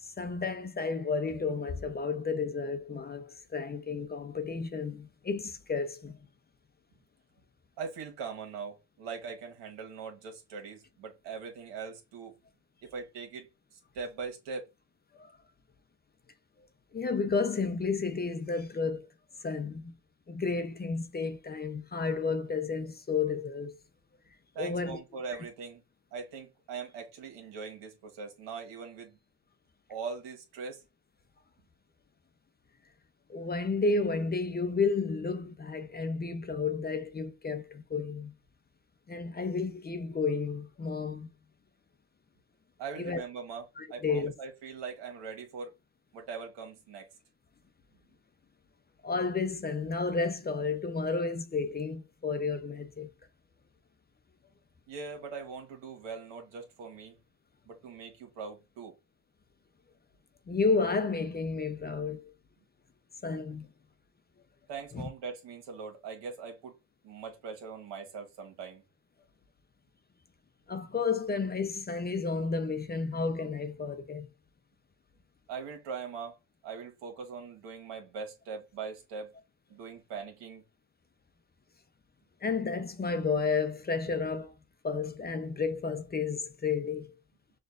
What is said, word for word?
Sometimes I worry too much about the result, marks, ranking, competition. It scares me. I feel calmer now, like I can handle not just studies, but everything else too if I take it step by step. Yeah, because simplicity is the truth, son. Great things take time. Hard work doesn't show results Thanks, overnight. mom, for everything. I think I am actually enjoying this process now, even with all this stress. One day, one day, you will look back and be proud that you kept going. And I will keep going, mom, I will even remember, Ma. I on promise days. I feel like I'm ready for whatever comes next. Always, son. Now rest all. Tomorrow is waiting for your magic. Yeah, but I want to do well, not just for me, but to make you proud too. You are making me proud, son. Thanks, mom. That means a lot. I guess I put much pressure on myself sometime. Of course, when my son is on the mission, how can I forget? I will try, Ma. I will focus on doing my best step by step, doing panicking. And that's my boy. Fresher up first, and breakfast is ready.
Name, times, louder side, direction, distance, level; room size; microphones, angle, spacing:
voice 1, 0.0-6.2 15.1-15.3 16.9-19.1 19.4-19.9 20.3-23.8 24.6-25.0 33.3-38.3 39.1-41.3 43.0-43.2 43.8-44.3 49.0-53.1 60.5-62.3 63.2-63.7 64.9-65.1 70.7-74.3 82.4-84.6 84.8-87.1, left 4 dB, 25° left, 0.6 m, -32 dB
voice 2, 7.8-12.3 12.8-13.5 13.9-14.7 24.5-25.8 26.1-29.2 29.9-30.8 42.8-43.6 43.9-45.7 46.1-47.1 54.9-57.2 57.7-58.9 64.7-66.7 67.0-68.8 75.5-76.4 76.6-79.3 79.7-80.6, right 5 dB, 80° right, 1.4 m, -41 dB
6.4 x 2.4 x 2.5 m
cardioid pair, 85°, 43 cm